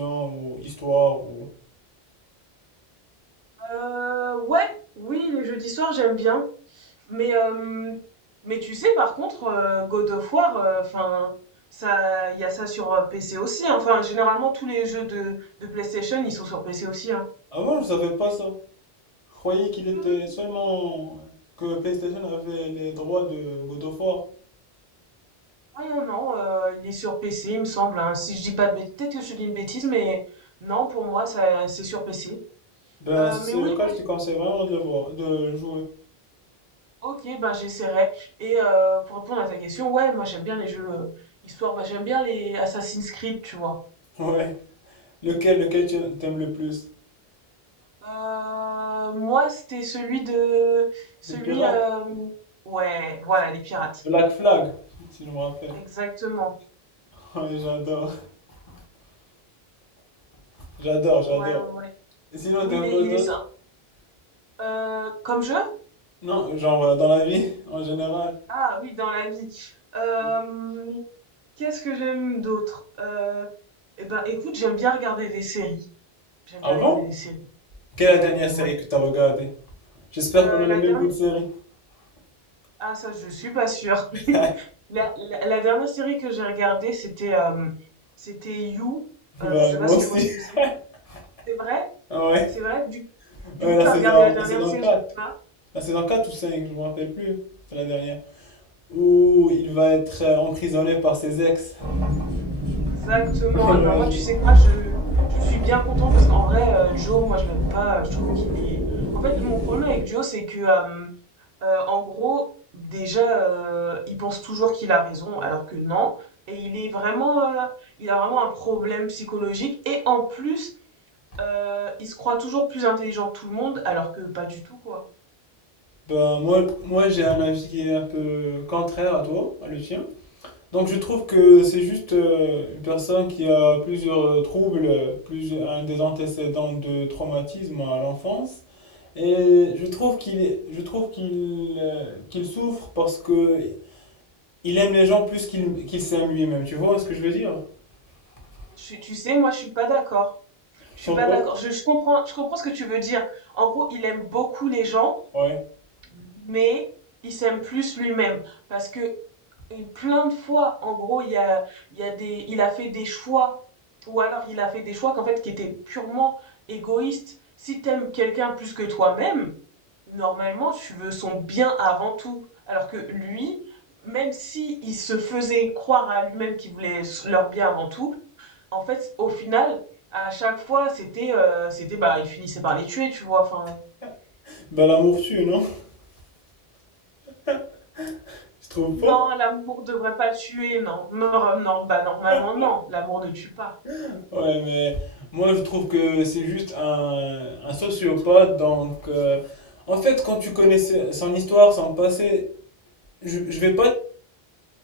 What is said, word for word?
ou histoire ou... Euh, ouais, oui, les jeux d'histoire, j'aime bien. Mais, euh, mais tu sais, par contre, euh, God of War, euh, enfin, ça, il y a ça sur euh, P C aussi, hein. Enfin, généralement, tous les jeux de, de PlayStation, ils sont sur P C aussi, hein. Ah bon, je savais pas ça. Je croyais qu'il était seulement... que PlayStation avait les droits de God of War. Ah non, non, euh, il est sur P C, il me semble, hein. Si je dis pas de bêtises, peut-être que je dis une bêtise, mais non, pour moi, ça, c'est sur P C. Ben, Euh, si mais c'est le oui, cas, je te conseille vraiment de le voir, de le jouer. ok, bah j'essaierai. Et euh, pour répondre à ta question, ouais, moi j'aime bien les jeux euh, histoire, bah, j'aime bien les Assassin's Creed, tu vois. Ouais. Lequel, lequel tu t'aimes le plus? Euh, moi, c'était celui de... Les Celui... pirates? euh, ouais, voilà, les pirates. Black Flag, si je me rappelle. Exactement. Ouais, j'adore. J'adore, Ouais, j'adore. ouais, ouais. Et sinon, Oui, t'aimes il quoi est, il est d'autre? ça. Euh, comme jeu? Non, genre euh, dans la vie, en général. Ah oui, dans la vie. Euh, qu'est-ce que j'aime d'autre? Euh, eh ben, écoute, j'aime bien regarder des séries. J'aime bien regarder des Avant? séries. Quelle est la dernière Ouais. série que tu as regardée? J'espère qu'on Euh, a le la même goût de dernière... série. Ah, ça, je suis pas sûre. La, la- la dernière série que j'ai regardée, c'était euh, c'était You. Euh, je Ouais, sais pas moi si tu vois ce aussi. que c'est. C'est vrai? Ah ouais. C'est vrai? Du, du Ouais, coup, la t'as regardé la saison, la dernière saison saison, quatre. hein? La saison quatre ou cinq, je me rappelle plus. C'est la dernière. Où il va être euh, emprisonné par ses ex. Exactement. Et ben moi, tu Ouais. sais quoi, je, je suis bien content parce qu'en vrai, euh, Joe, moi, je l'aime pas. Je trouve qu'il est. En fait, mon problème avec Joe, c'est que, euh, euh, en gros, déjà, euh, il pense toujours qu'il a raison, alors que non. Et il est vraiment, euh, il a vraiment un problème psychologique. Et en plus, euh, il se croit toujours plus intelligent que tout le monde, alors que pas du tout, quoi. Ben, moi, moi j'ai un avis qui est un peu contraire à toi, à le tien. Donc je trouve que c'est juste euh, une personne qui a plusieurs troubles, plusieurs, un des antécédents de traumatisme à l'enfance. Et je trouve qu'il est- je trouve qu'il euh, qu'il souffre parce que il aime les gens plus qu'il qu'il s'aime lui-même. Tu vois ce que je veux dire? Je- tu sais, moi, je suis pas d'accord. Je suis pas Pourquoi? d'accord. Je, je comprends, je comprends ce que tu veux dire. En gros, il aime beaucoup les gens, Ouais. mais il s'aime plus lui-même. Parce que euh, plein de fois, en gros, il y a, il y a des, il a fait des choix, ou alors il a fait des choix qu'en fait, qui étaient purement égoïstes. Si t'aimes quelqu'un plus que toi-même, normalement, tu veux son bien avant tout. Alors que lui, même si il se faisait croire à lui-même qu'il voulait leur bien avant tout, en fait, au final, à chaque fois, c'était, euh, c'était, bah, il finissait par les tuer, tu vois. Enfin, Ben l'amour tue, non? Tu trouves pas? non, l'amour devrait pas tuer, non. Non, non, bah, normalement, non. L'amour ne tue pas. Ouais, mais moi je trouve que c'est juste un, un sociopathe. Donc, euh, en fait, quand tu connais son histoire, son passé, je, je vais pas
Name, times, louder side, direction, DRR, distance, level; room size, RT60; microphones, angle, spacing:
voice 1, 0.0-1.5 17.5-18.6 19.4-21.3 21.6-24.2 33.0-35.9 44.2-44.6 45.2-46.8 51.3-51.8 54.0-55.8 57.2-58.2 60.8-61.6 62.3-63.3 66.2-68.4 70.2-70.3 76.6-77.1 78.0-79.5 80.1-81.5 84.3-84.5 89.4-90.8 91.1-91.2 92.1-92.5 93.4-95.0 95.7-97.4 97.7-98.2 98.9-101.8 103.5-104.2 126.1-130.1 130.7-138.5 139.1-143.7 144.6-147.6 151.0-151.4 155.3-155.6 184.0-184.1 184.5-185.8 187.5-187.7 188.0-188.4 188.7-189.1 192.3-192.7 193.8-199.6 199.9-202.4 203.2-203.9, left 1 dB, 40° left, -1 dB, 0.9 m, -22 dB
voice 2, 3.6-6.5 6.8-8.0 8.4-11.3 11.7-17.3 19.9-20.1 25.7-30.2 30.6-32.4 33.2-33.9 37.0-41.1 41.4-43.8 48.0-52.3 52.7-54.0 55.7-56.5 61.3-61.9 62.6-63.4 64.6-65.7 68.5-71.0 71.6-73.5 74.0-75.8 76.5-77.4 78.0-78.7 80.3-81.1 82.8-84.4 84.9-87.7 88.2-89.0 89.4-90.4 91.5-91.9 92.5-93.0 93.6-94.9 95.2-95.3 102.8-105.0 105.3-108.8 109.1-111.1 111.6-112.5 112.7-117.7 118.0-120.7 121.4-125.1 148.7-150.3 151.0-155.2 156.1-156.9 157.2-159.2 159.7-163.6 164.1-167.2 167.6-169.5 170.1-173.6 174.0-179.8 180.1-183.8 188.9-193.8, right 3 dB, 65° right, 4 dB, 0.8 m, -25 dB
sound 1, 101.8-110.0, right 1 dB, 30° right, 0.6 m, -21 dB
2.5 x 2.1 x 4.0 m, 0.43 s
omnidirectional pair, 1.0 m